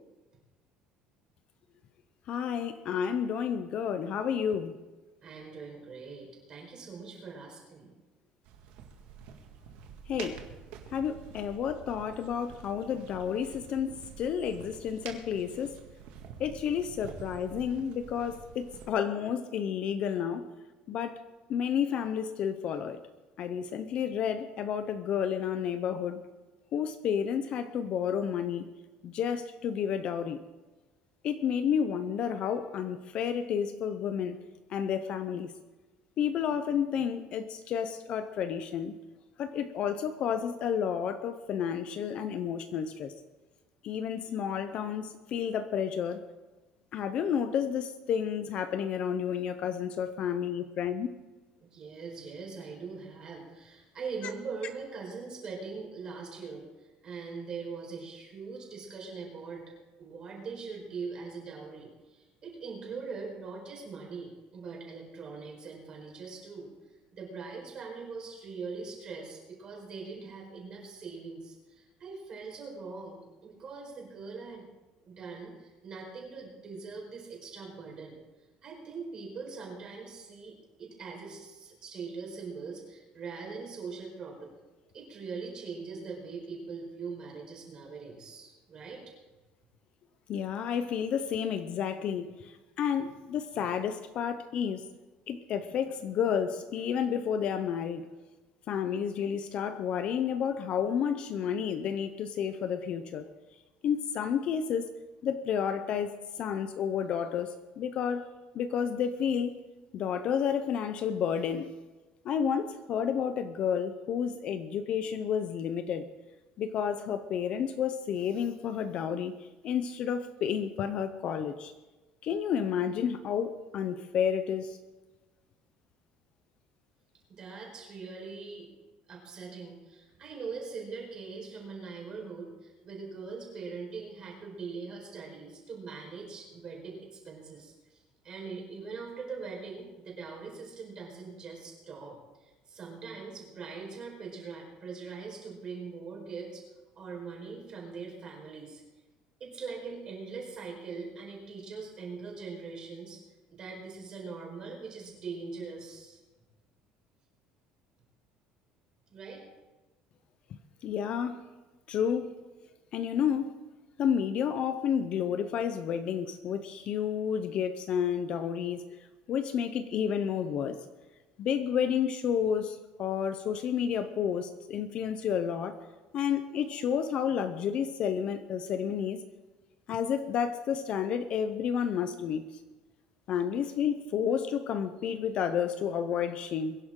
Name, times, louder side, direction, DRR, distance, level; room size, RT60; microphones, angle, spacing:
voice 1, 2.3-4.8 10.1-10.4 10.9-15.8 16.4-20.4 20.9-21.2 21.5-23.0 23.4-26.2 26.7-28.7 29.0-30.4 31.2-34.4 34.7-35.5 36.2-38.9 39.4-43.1 43.8-46.2 46.9-51.1 90.3-94.9 95.3-98.1 98.7-103.2 103.8-104.9 105.2-108.3 108.5-109.6 109.9-111.7 112.2-116.0 116.6-119.3 119.6-121.7 122.2-124.8 160.5-161.4 161.9-162.3 162.9-163.5 164.0-168.8 169.3-170.8 171.4-175.8 176.1-179.2 179.9-182.6 183.3-186.8, left 8 dB, 40° left, 10 dB, 0.7 m, -31 dB
voice 2, 5.2-7.9 51.6-56.6 57.0-59.6 60.0-66.7 67.1-74.7 75.0-78.2 78.6-80.5 80.8-84.6 84.9-89.0 127.3-128.7 129.1-146.6 146.9-148.8 149.4-153.2 153.5-156.2 159.1-159.4, right 4 dB, 30° right, -1 dB, 4.6 m, -42 dB
sound 1, 8.4-18.9, right 6 dB, 70° right, 1.8 m, -48 dB
23.0 x 11.0 x 3.8 m, 1.2 s
cardioid pair, 180°, 3 cm